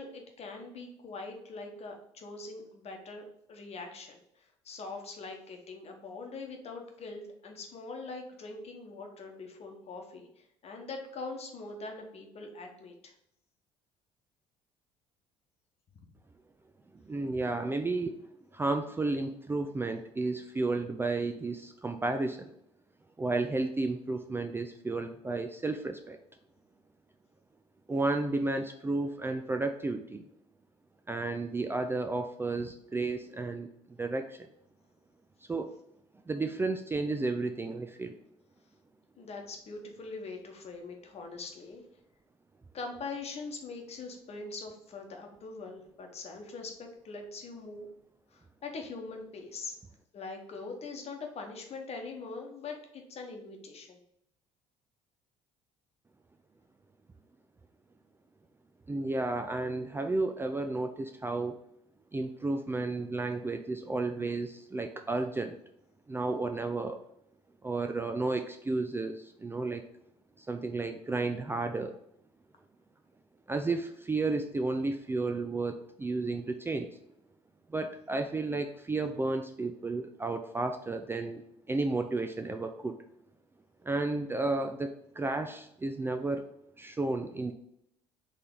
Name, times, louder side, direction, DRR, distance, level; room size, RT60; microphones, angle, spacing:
voice 1, 0.0-13.1 39.2-41.8 42.7-47.9 48.3-49.7 50.1-54.0, left 3 dB, 40° left, 3 dB, 1.0 m, -43 dB
voice 2, 17.1-18.2 18.5-22.5 23.2-26.2 27.9-30.3 31.1-33.7 34.0-34.4 35.5-35.7 36.3-38.2 58.9-61.6 62.1-65.6 66.1-67.0 67.6-69.8 70.4-71.9 73.5-76.9 77.7-83.0 83.8-86.4 86.8-87.5, right 3 dB, 15° right, 6 dB, 0.4 m, -32 dB
3.8 x 3.2 x 3.7 m, 0.76 s
hypercardioid pair, 55°, 15 cm